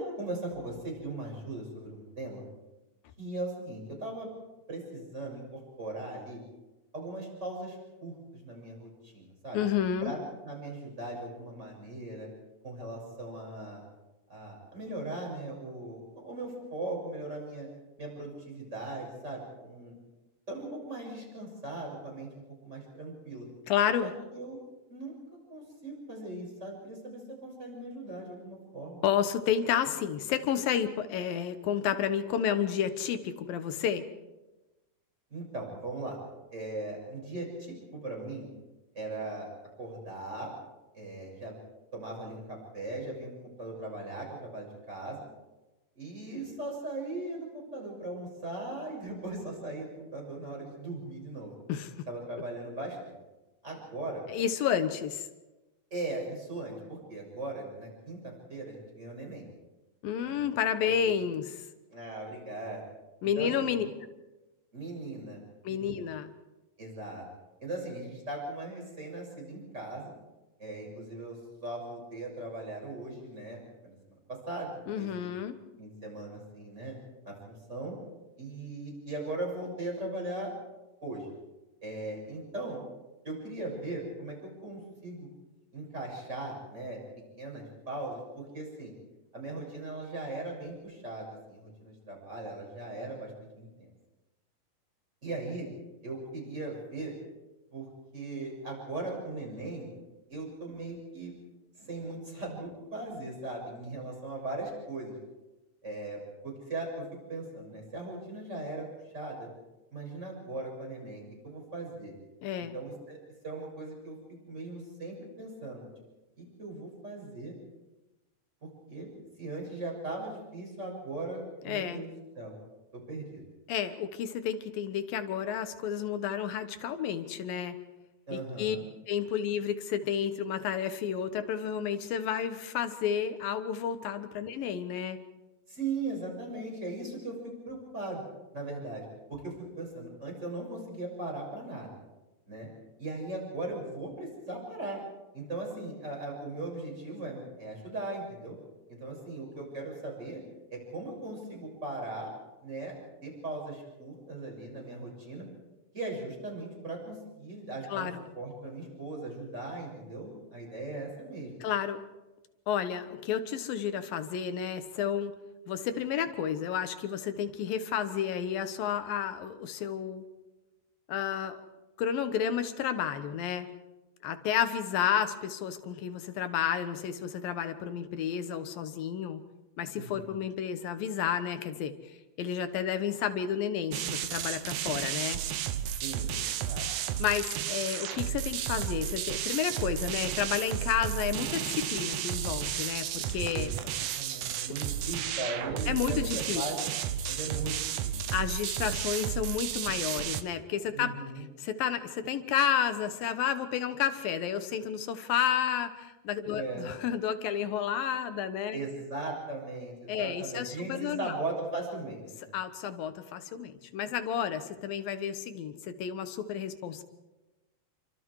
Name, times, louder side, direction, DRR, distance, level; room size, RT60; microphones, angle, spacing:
voice 1, 0.0-2.4 3.2-4.3 4.7-6.4 6.9-9.6 10.0-10.2 10.4-12.3 12.6-13.8 14.3-17.7 18.0-19.9 20.5-22.3 22.6-23.5 24.0-24.6 24.9-25.2 25.5-29.1 35.3-36.2 36.5-38.5 38.9-39.5 39.8-40.5 40.9-41.6 41.9-45.3 46.0-51.5 52.1-53.2 53.6-54.3 55.9-59.5 60.2-60.4 60.8-61.1 61.9-62.8 63.2-63.7 64.7-65.9 66.8-67.2 67.6-70.2 70.6-75.3 75.8-77.0 77.2-78.0 78.4-80.5 81.0-81.3 81.8-82.9 83.2-85.3 85.7-87.0 87.4-88.9 89.3-93.9 95.2-95.7 96.0-97.2 97.7-99.9 100.3-101.4 101.8-105.2 105.8-108.9 109.1-109.5 109.9-112.1 112.7-113.2 113.4-114.2 114.5-115.9 116.4-117.5 118.9-119.1 119.4-122.6 122.9-123.4 128.3-128.8 135.7-138.2 138.5-139.0 139.3-141.9 142.5-142.7 143.0-145.0 145.3-148.6 148.9-150.4 150.7-152.3 152.6-152.9 153.2-155.5 155.9-158.1 158.3-161.6 179.9-180.3 186.0-187.0 193.5-196.8 197.3-198.2 200.9-201.5 206.5-206.9 208.7-212.6, right 2 dB, 20° right, -1 dB, 7.3 m, -39 dB
voice 2, 9.5-10.1 23.7-24.1 29.0-34.1 51.7-51.9 54.3-55.3 60.0-61.5 63.2-63.9 65.6-66.3 74.9-75.6 112.4-112.8 121.7-122.0 123.7-127.8 128.3-128.8 129.1-135.2 157.9-158.2 161.6-162.0 162.7-165.3 165.7-170.2 171.1-171.6 172.0-173.7 174.2-179.4 179.8-185.4 187.2-193.7 195.9-196.6 198.3-208.9 210.1-211.3 212.5-217.0, left 9 dB, 75° left, 10 dB, 3.0 m, -31 dB
sound 1, 183.9-200.4, right 10 dB, 70° right, 2.2 m, -33 dB
28.5 x 25.0 x 4.9 m, 1.1 s
omnidirectional pair, 4.2 m